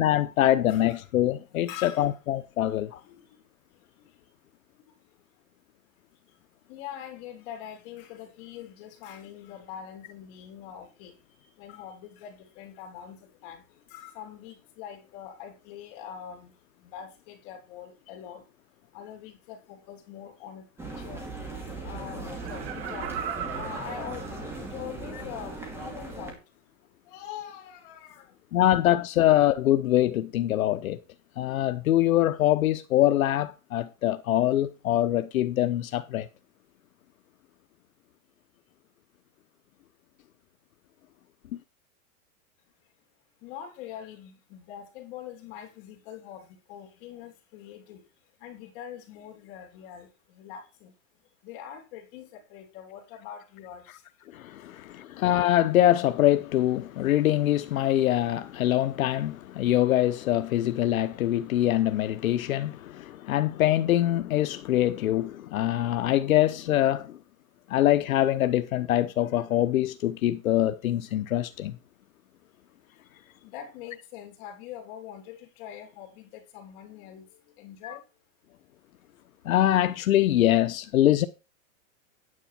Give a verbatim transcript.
and tired the next day. It's a constant struggle. Yeah, I get that. I think the key is just finding the balance and being uh, okay when hobbies get different amounts of time. Some weeks, like uh, I play um, basketball a lot. Other weeks, I focus more on a teacher, uh, like uh, guitar. Uh, I al- it always uh, balance out. Uh, that's a good way to think about it. Uh, do your hobbies overlap at uh, all or keep them separate? Not really. Basketball is my physical hobby. Cooking is creative, and guitar is more uh, real, relaxing. They are pretty separate. Uh, What about yours? Uh, they are separate too. Reading is my uh, alone time. Yoga is uh, physical activity and meditation, and painting is creative. Uh, I guess uh, I like having a different types of uh, hobbies to keep uh, things interesting. That makes sense. Have you ever wanted to try a hobby that someone else enjoy? Uh, actually, yes. Listen.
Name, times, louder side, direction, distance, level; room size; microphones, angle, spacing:
voice 1, 0.0-3.0 28.5-31.0 31.4-36.3 54.3-67.2 67.7-71.8 77.8-78.0 79.4-81.3, left 13 dB, 80° left, 1.0 m, -24 dB
voice 2, 0.7-1.0 1.6-2.2 2.9-3.4 3.7-4.3 4.7-5.1 6.1-18.5 18.9-23.2 23.5-26.4 26.8-28.5 43.4-48.1 48.4-50.9 51.4-54.2 54.6-55.0 73.0-73.1 73.4-78.0, left 9 dB, 30° left, 3.7 m, -44 dB
sound 1, 20.8-26.3, right 2 dB, 5° right, 2.2 m, -38 dB
Laughter, 22.3-24.9 25.4-25.5, right 8 dB, 45° right, 1.5 m, -37 dB
9.9 x 8.3 x 4.5 m
supercardioid pair, 175°, 40 cm